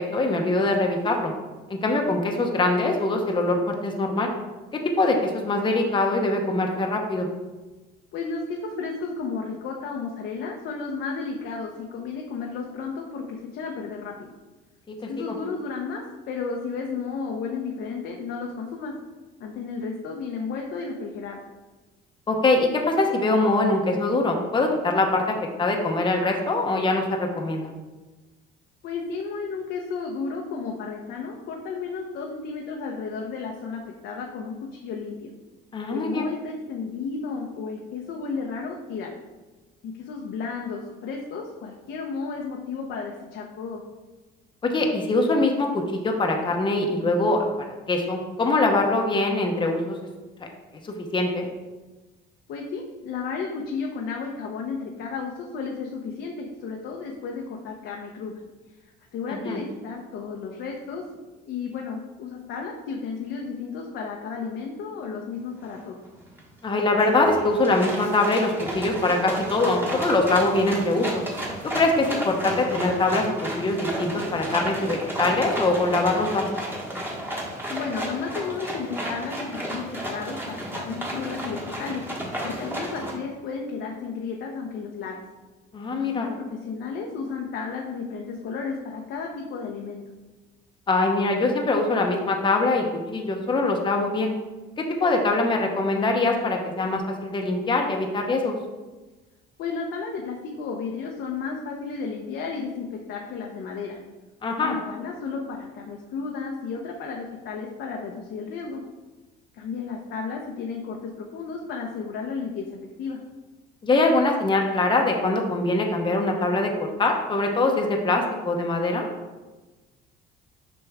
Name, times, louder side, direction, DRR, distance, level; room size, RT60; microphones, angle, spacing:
voice 1, 0.1-1.3 1.7-4.3 5.0-7.3 14.9-15.3 22.3-27.7 35.7-36.2 44.6-50.0 51.1-51.5 59.3-59.6 66.6-71.2 71.7-76.4 85.7-86.3 90.9-92.8 93.1-94.3 94.8-98.6 104.4-104.8 113.8-119.1, left 2 dB, 25° left, 2 dB, 0.9 m, -23 dB
voice 2, 8.1-14.3 15.1-18.9 19.4-21.4 28.8-35.3 35.9-39.1 39.8-43.8 52.5-58.4 59.1-61.0 61.5-66.0 77.7-82.0 82.4-85.2 86.0-90.0 99.6-104.0 104.6-108.8 109.5-113.2, left 5 dB, 65° left, 0 dB, 0.8 m, -33 dB
sound 1, 65.8-65.9 66.2-66.6 67.0-83.1, right 1 dB, 10° right, 1.4 m, -32 dB
6.8 x 5.2 x 3.5 m, 1.2 s
cardioid pair, 125°, 21 cm